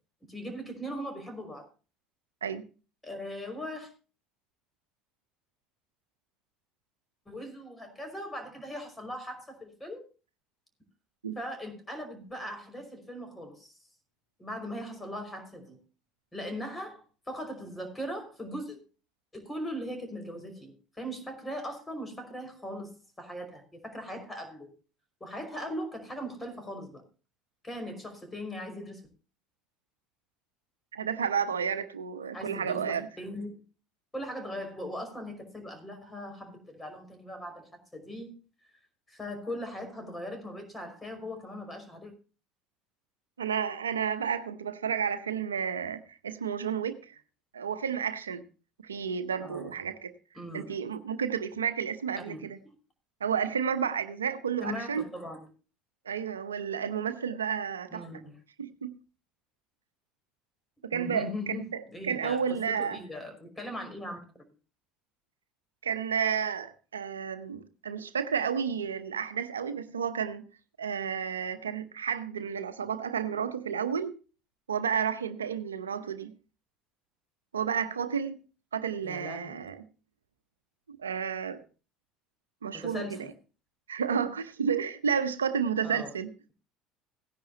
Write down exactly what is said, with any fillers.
أنتِ بيجيب لِك اتنين وهُم بيحبّوا بعض. أيوه. آآ واح اتجوّزوا وهكذا، وبعد كده هي حصل لها حادثة في الفيلم، فاتقلبت بقى أحداث الفيلم خالص، بعد ما هي حصل لها الحادثة دي، لإنها فقدت الذاكرة في الجزء كلّه اللي هي كانت متجوّزاه فيه، فهي مش فاكراه أصلًا، مش فاكراه خالص في حياتها، هي فاكرة حياتها قبله، وحياتها قبله كانت حاجة مختلفة خالص بقى، كانت شخص تاني عايز يدرس في أهدافها بقى اتغيّرت عايز وكل حاجة تتجوّز واحد اتغيّرت. تاني، كل حاجة اتغيّرت، و وأصلًا هي كانت سايبة أهلها، حبِّت ترجع لهم تاني بقى بعد الحادثة دي، فكل حياتها اتغيّرت وما بقتش عارفاه، وهو كمان ما بقاش عارفها. أنا أنا بقى كنت باتفرّج على فيلم اسمه جون ويك، هو فيلم أكشن وفيه ضرب آه. وحاجات كده، أنتِ إمم. م ممكن تبقي سمعتِ الاسم قبل أيوه. كده، هو الفيلم أربع أجزاء كلّه سمعته أكشن. طبعًا. أيوه، وال الممثل بقى تحفة. إمم. وكان ب كان ف إيه كان ده أول قصته إيه ده؟ بيتكلم عن إيه على فكرة؟ كان آمم، أنا مش فاكرة أوي الأحداث أوي، بس هو كان آآ، كان حد من العصابات قتل مراته في الأول، هو بقى راح ينتقم لمراته دي. هو بقى قاتل، قاتل يا لهوي! آآ، مشهور وكده متسلسل. يعني. آه، قاتل لأ مش قاتل آه. متسلسل.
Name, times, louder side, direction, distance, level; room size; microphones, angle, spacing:
voice 1, 0.3-1.7 3.0-3.9 7.3-10.0 11.4-13.7 14.4-15.8 16.3-18.8 19.3-24.7 25.2-27.0 27.6-29.0 32.3-33.6 34.1-38.3 39.1-42.1 49.4-49.7 50.4-50.6 52.3-52.4 54.6-55.5 57.9-58.4 60.9-64.2 79.0-79.5 82.7-83.3 85.8-86.1, equal, 15° left, 5.3 m, -39 dB
voice 2, 30.9-33.1 43.4-47.2 47.5-48.4 48.8-50.1 50.5-52.6 53.2-55.0 56.1-58.0 58.6-58.9 60.8-63.0 65.8-70.4 70.8-74.2 74.7-76.3 77.5-78.4 78.7-79.8 80.9-81.6 82.6-83.3 83.9-86.3, right 7 dB, 90° right, 0.8 m, -31 dB
17.5 x 10.5 x 2.8 m
hypercardioid pair, 65°, 0 cm